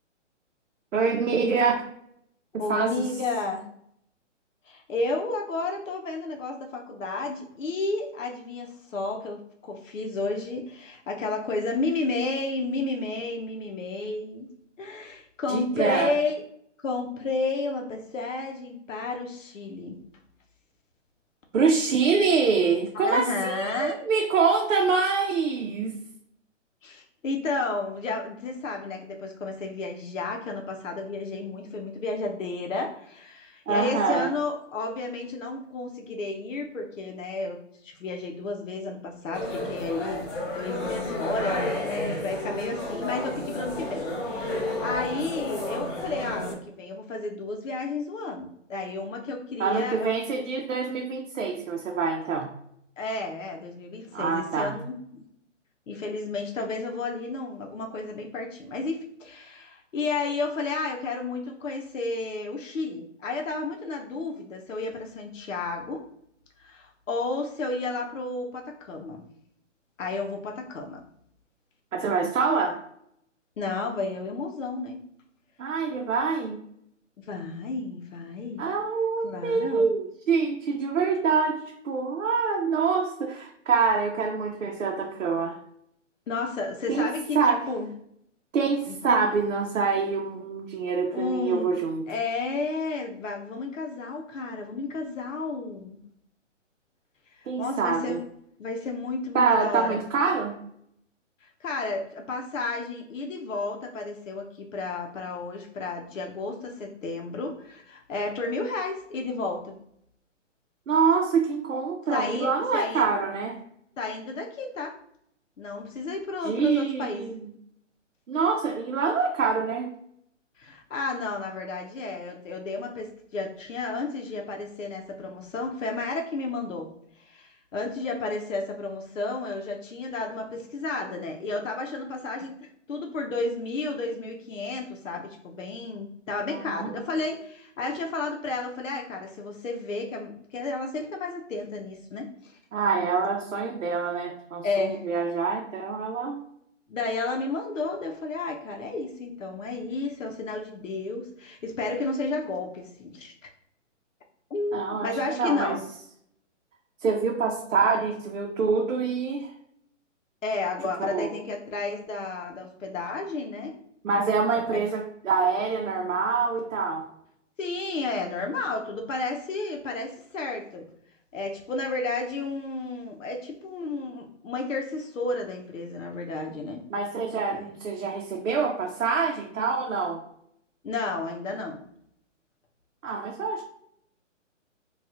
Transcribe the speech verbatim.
Oi, amiga. Que Oi, fazes? amiga. Eu agora estou vendo o negócio da faculdade e adivinha só o que eu co- fiz hoje? Aquela coisa mimimei, mimimei, mimimei. Diga. Comprei, comprei uma passagem para o Chile. Pro Chile? Como Aham. assim? Me conta mais. Então, já você sabe, né, que depois que comecei a viajar, que ano passado eu viajei muito, fui muito viajadeira. E aí, esse ano, Aham. obviamente, não conseguirei ir, porque, né, eu viajei duas vezes ano passado, fiquei aí dois meses fora, daí, né, vai ficar meio assim, mas eu pedi para ano que vem. Aí, eu falei, ah, ano que vem eu vou fazer duas viagens no ano. Aí, uma que eu Ano que queria, vem você diz dois mil e vinte e seis que você vai, então. é, é, dois mil e vinte e seis, Ah, esse tá. ano, infelizmente, talvez eu vou ali, não, alguma coisa bem pertinho, mas enfim. E aí eu falei, ah, eu quero muito conhecer o Chile. Aí eu tava muito na dúvida se eu ia para Santiago ou se eu ia lá pro Atacama. Aí eu vou pro Atacama. Mas você vai sola? Não, vai eu e o mozão, né? Ai, ele vai? Vai, vai. Claro. Ai, gente, de verdade. Tipo, ah, nossa. Cara, eu quero muito conhecer o Atacama. Nossa, você Quem sabe que, sabe? tipo, Quem sabe não sair um dinheiro pra mim e eu vou um. junto. É. vai- vamos em casal, cara. Vamos em casal. Quem Nossa, vai ser, sabe? vai ser muito, muito Tá, da tá muito hora. caro? Cara, a passagem ida e volta apareceu aqui para para hoje, para de agosto a setembro, é, por mil reais ida e volta. Nossa, quem conta? E lá Saí, não é saí, caro, né? saindo daqui, tá? Não precisa ir para os outros países. De. Nossa, e lá não é caro, né? Ah, não, na verdade é. Eu, eu dei uma pesquisa, já tinha antes de aparecer nessa promoção, que foi a Mayara que me mandou. Antes de aparecer essa promoção, eu já tinha dado uma pesquisada, né? E eu tava achando passagem tudo por dois mil, dois mil e quinhentos, sabe? Tipo, bem, tava bem caro. Eu Uhum. falei, aí eu tinha falado pra ela, eu falei, ai, cara, se você vê que, a- porque ela sempre tá mais atenta nisso, né? Ah, ela é o sonho dela, né? É o sonho de É. viajar, então ela. Daí ela me mandou, daí eu falei, ai, cara, é isso então, é isso, é um sinal de Deus. Espero que não seja golpe, assim. Não, Mas eu acho que acho que não, não. mas você viu passagem, você viu tudo e. É, agora daí tem que Tipo. ir atrás da, da hospedagem, né? Mas é uma Mas empresa aérea normal e tal. sim, é normal, tudo parece parece certo. É tipo, na verdade, um é tipo um- uma intercessora da empresa, na verdade, né? Mas você já, você já recebeu a passagem e tal ou não? Não, ainda não. Ah, mas eu acho.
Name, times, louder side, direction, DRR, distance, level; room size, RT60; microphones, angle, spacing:
voice 1, 0.9-1.8 2.5-3.1 15.5-16.1 21.5-26.0 33.7-34.3 49.6-52.5 54.1-54.8 71.9-72.8 75.6-76.6 78.6-85.6 86.9-87.1 87.3-87.7 88.5-92.0 97.5-98.2 99.3-100.5 110.9-113.6 116.4-117.5 118.3-119.9 136.5-136.9 142.7-146.4 154.7-155.8 157.0-159.5 161.0-161.3 164.0-167.1 176.9-180.2 183.0-183.6, right 5 dB, 90° right, 0 dB, 0.7 m, -25 dB
voice 2, 2.6-3.6 4.7-14.5 14.8-16.4 16.8-20.0 22.9-24.0 26.8-40.3 40.5-50.1 53.0-55.2 55.9-66.0 66.6-69.2 70.0-71.0 73.6-75.0 77.2-78.6 79.2-79.9 86.3-87.9 88.9-89.2 91.1-91.7 92.1-96.0 97.4-98.2 98.6-100.0 101.4-109.7 112.1-113.1 114.0-114.9 115.6-117.2 120.6-126.9 127.2-142.5 144.6-145.0 146.9-153.3 154.5-155.8 160.4-163.7 164.7-164.9 167.6-170.9 171.3-176.8 177.5-177.6 180.8-181.8, left 3 dB, 90° left, 2 dB, 0.7 m, -32 dB
sound 1, 39.3-46.5, left 1 dB, 60° left, 1.5 m, -31 dB
4.1 x 2.4 x 2.4 m, 0.69 s
hypercardioid pair, 160°, 38 cm